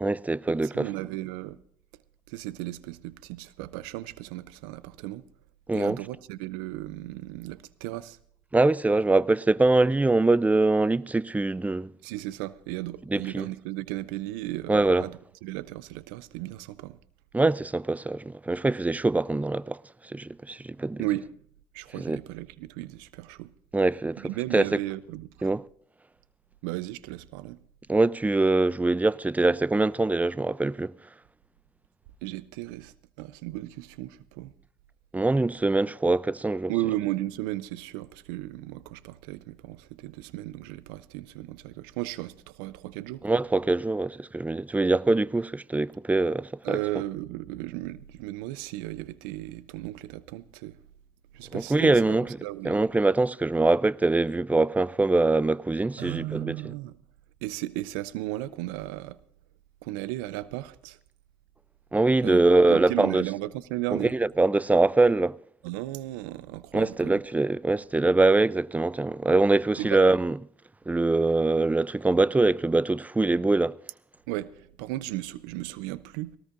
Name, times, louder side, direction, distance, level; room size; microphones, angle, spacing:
voice 1, 0.0-0.9 5.7-6.0 8.5-11.9 13.1-13.5 14.7-15.1 17.3-19.8 20.0-21.0 22.0-22.2 23.7-24.6 25.4-25.6 27.9-30.9 35.1-36.7 43.2-46.8 51.5-52.3 52.6-56.7 61.9-63.2 63.9-65.4 66.7-70.4 70.9-73.7, right 2 dB, 15° right, 0.5 m, -23 dB
voice 2, 0.6-1.6 2.3-5.2 5.7-8.2 12.0-17.0 21.0-21.3 21.7-23.5 24.2-25.5 26.6-27.6 32.2-34.5 36.7-43.2 46.6-50.8 51.3-52.8 56.0-57.0 57.4-59.2 59.8-61.0 62.2-64.1 65.6-67.2 69.8-70.0 74.3-76.4, right 16 dB, 85° right, 0.5 m, -35 dB
19.0 x 18.5 x 2.5 m
hypercardioid pair, 50°, 11 cm